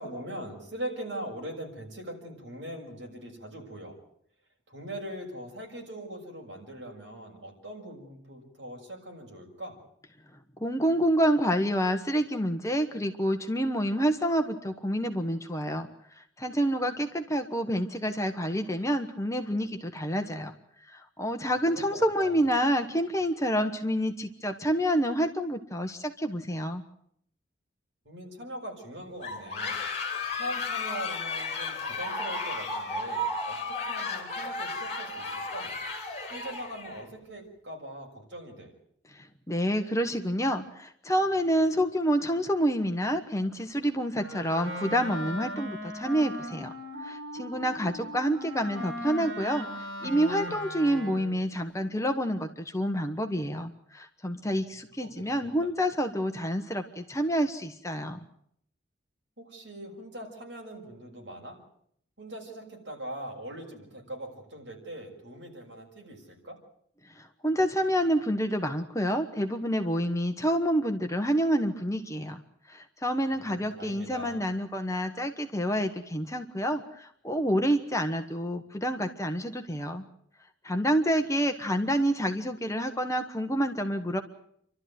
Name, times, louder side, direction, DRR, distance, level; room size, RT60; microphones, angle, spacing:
voice 1, 0.0-4.0 4.7-9.8 21.7-22.4 28.0-29.8 30.3-35.8 36.3-38.7 54.7-55.7 59.4-61.6 62.2-66.6 73.6-74.5, right 1 dB, 65° right, 1 dB, 6.5 m, -41 dB
voice 2, 10.6-15.9 16.1-20.5 20.8-26.8 39.1-46.7 47.0-58.2 67.1-72.4 72.7-80.0 80.6-84.2, equal, 15° left, 6 dB, 1.2 m, -28 dB
sound 1, 29.2-37.0, left 3 dB, 35° left, 3.2 m, -33 dB
Wind instrument woodwind instrument, 44.1-51.4, equal, 80° right, 4.8 m, -38 dB
29.0 x 13.0 x 9.4 m, 0.68 s
head